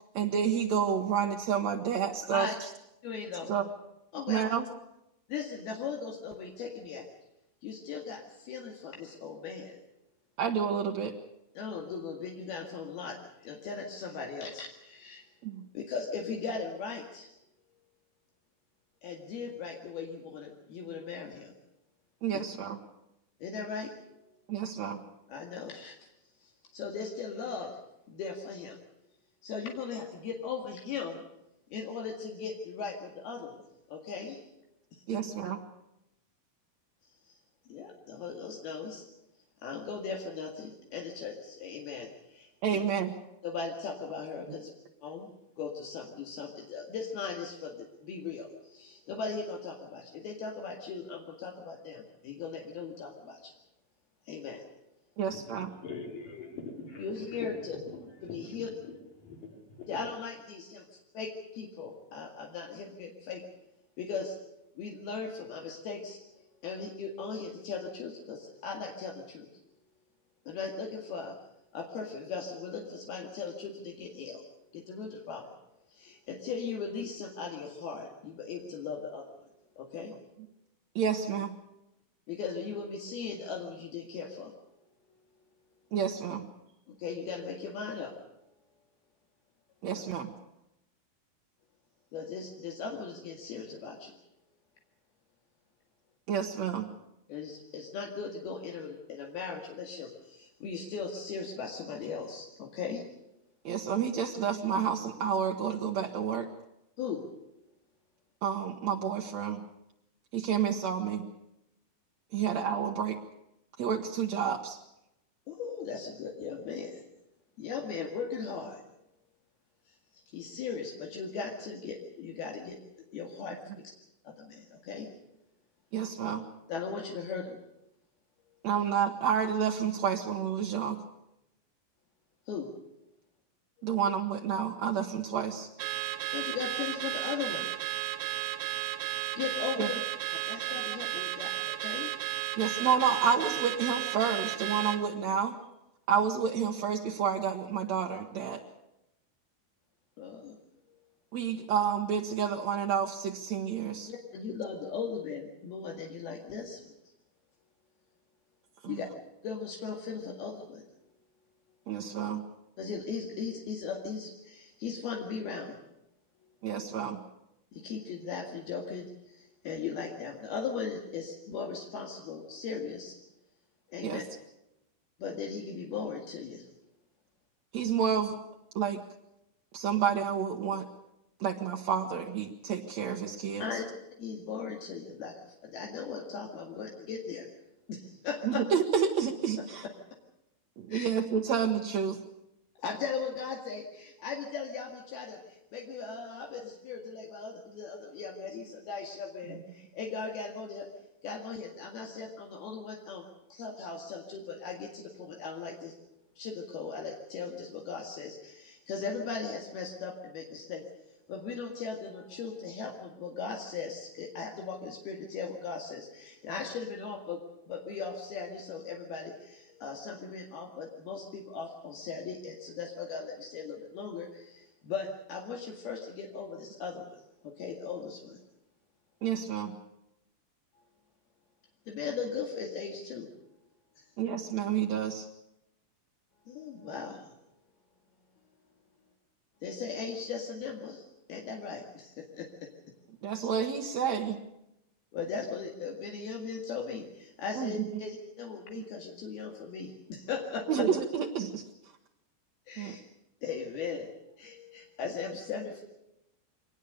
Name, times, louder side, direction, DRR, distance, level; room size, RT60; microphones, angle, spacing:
voice 1, 0.1-2.7 3.5-3.7 4.3-4.6 10.4-11.1 15.4-15.6 22.2-22.8 24.5-25.0 35.1-35.6 42.6-43.2 44.5-44.6 55.2-55.7 81.0-81.6 85.9-86.4 89.8-90.3 96.3-96.9 103.6-106.5 108.4-109.6 110.3-111.3 112.3-113.2 113.8-114.8 125.9-126.4 128.6-131.0 133.8-135.7 139.8-139.9 142.5-145.6 146.1-148.6 151.3-154.1 158.8-159.0 161.9-162.4 166.6-167.2 174.0-174.2 177.7-178.4 178.8-179.0 179.7-180.9 181.4-183.8 188.4-189.9 190.8-192.2 199.5-199.6 229.2-229.7 234.2-235.3 243.2-244.4 247.6-247.9 248.8-248.9 250.7-251.9 252.8-253.0, right 7 dB, 60° right, 1 dB, 1.9 m, -30 dB
voice 2, 3.0-3.5 4.1-4.5 5.3-7.1 7.6-9.8 11.6-15.2 15.7-17.3 19.0-21.5 22.3-22.4 23.4-24.4 25.3-25.9 26.4-27.8 28.1-28.8 29.4-31.2 31.7-34.4 34.9-35.2 37.3-37.4 37.7-39.0 39.6-42.8 43.4-44.7 45.0-45.3 45.6-53.5 54.3-54.6 57.0-57.8 58.2-58.7 59.9-60.9 61.1-63.4 64.0-64.4 64.8-69.5 70.5-71.4 71.7-74.4 74.7-75.5 75.9-79.3 79.8-80.2 82.3-84.5 86.9-88.1 92.1-94.1 97.3-103.0 107.0-107.2 112.4-112.5 115.5-117.0 117.6-118.9 120.1-123.9 124.2-125.1 126.7-127.6 132.5-132.7 133.8-133.9 136.3-137.7 138.2-138.5 139.4-140.0 140.3-142.1 150.2-150.6 150.9-151.0 154.1-156.9 158.9-159.1 159.4-160.8 162.8-165.8 166.4-166.6 167.7-173.2 173.9-174.2 175.2-176.7 183.6-183.9 184.2-187.5 187.9-188.6 190.9-191.1 192.8-200.9 201.2-205.9 206.4-210.8 211.3-217.4 217.7-228.4 231.9-233.3 234.0-234.1 236.5-237.4 239.6-242.7 245.1-250.9 252.7-253.0 253.4-254.1 254.4-255.8, left 5 dB, 70° left, 1 dB, 3.9 m, -38 dB
voice 3, 55.3-60.1, left 4 dB, 55° left, 1 dB, 4.6 m, -44 dB
Car / Alarm, 135.8-145.1, right 13 dB, 85° right, 3.0 m, -34 dB
24.0 x 19.5 x 6.6 m, 0.86 s
omnidirectional pair, 4.6 m